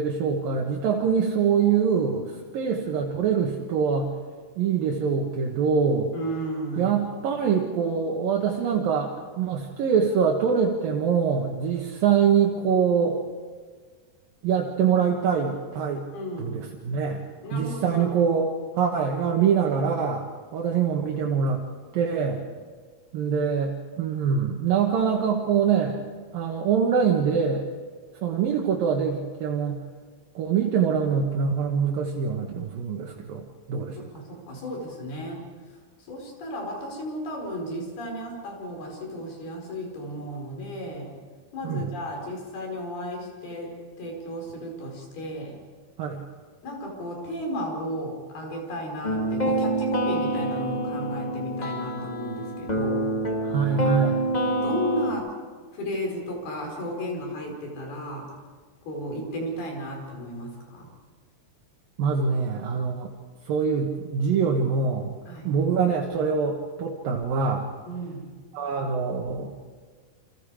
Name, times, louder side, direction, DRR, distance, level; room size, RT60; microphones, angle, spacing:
voice 1, 0.0-4.1 4.6-6.1 6.8-13.2 14.4-16.0 16.4-17.2 17.5-18.5 18.8-20.3 20.5-21.6 21.9-22.4 23.1-26.0 26.3-27.7 28.2-29.8 30.3-34.0 41.6-41.9 46.0-46.2 53.4-54.2 62.0-63.1 63.5-65.2 65.4-67.7 68.5-69.5, right 6 dB, 70° right, 0 dB, 3.1 m, -24 dB
voice 2, 6.1-7.0 16.1-16.6 17.4-18.4 34.0-35.4 36.1-41.2 41.5-43.7 44.0-45.6 46.6-53.1 54.6-55.3 55.7-58.3 58.9-60.9 65.3-65.6 67.9-68.3, equal, 80° left, 0 dB, 6.9 m, -34 dB
sound 1, 49.0-55.1, right 1 dB, 15° left, 1.7 m, -27 dB
29.5 x 27.0 x 5.0 m, 1.5 s
omnidirectional pair, 4.4 m